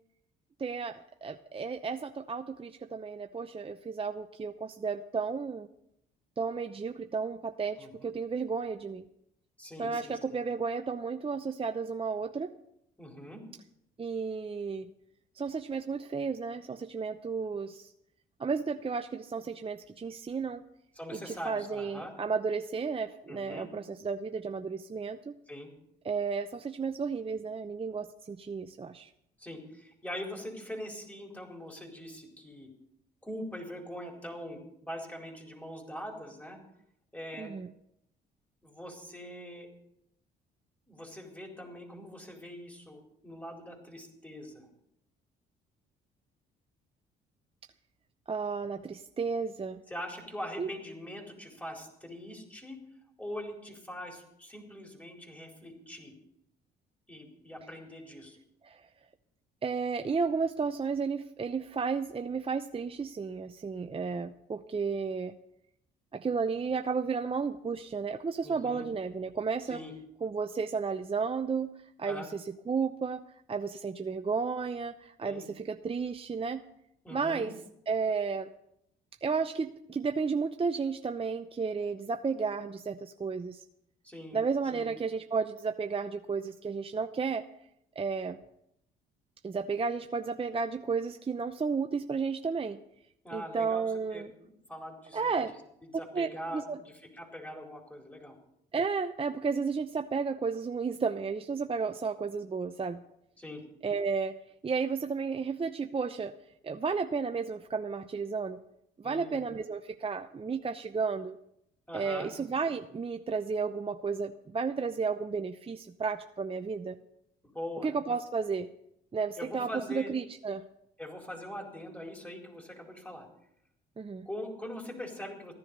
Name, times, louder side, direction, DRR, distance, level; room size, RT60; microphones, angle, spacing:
voice 1, 0.6-5.7 6.4-9.0 9.8-12.5 14.0-14.9 15.3-17.9 18.4-20.6 21.1-25.3 26.0-29.1 37.4-37.7 48.3-49.8 50.6-50.7 58.6-58.9 59.6-65.3 66.1-69.8 70.2-71.7 72.0-73.2 73.5-76.6 77.1-77.5 77.9-78.5 79.2-83.6 84.3-87.4 88.0-88.4 89.4-92.8 93.3-94.3 95.1-95.5 96.1-96.8 98.7-103.0 103.8-104.4 104.6-106.4 106.6-108.6 109.0-111.4 111.9-117.0 117.8-118.7 119.1-120.6 124.0-124.3, right 5 dB, 25° right, 8 dB, 0.7 m, -33 dB
voice 2, 9.6-10.4 13.0-13.4 21.0-22.1 23.3-23.7 25.5-25.7 29.4-32.7 33.2-36.6 37.1-37.5 38.6-39.7 40.9-44.7 49.9-52.8 53.2-56.1 57.1-58.4 68.4-68.9 69.7-69.9 72.0-72.3 75.2-75.5 77.0-77.5 84.0-84.4 84.7-84.9 93.2-95.4 95.9-98.4 103.4-103.6 109.0-109.4 111.9-112.3 117.5-117.9 119.4-120.1 121.0-123.3 124.2-125.5, equal, 5° left, 2 dB, 4.1 m, -42 dB
14.5 x 10.5 x 5.3 m, 0.78 s
supercardioid pair, 60°, 21 cm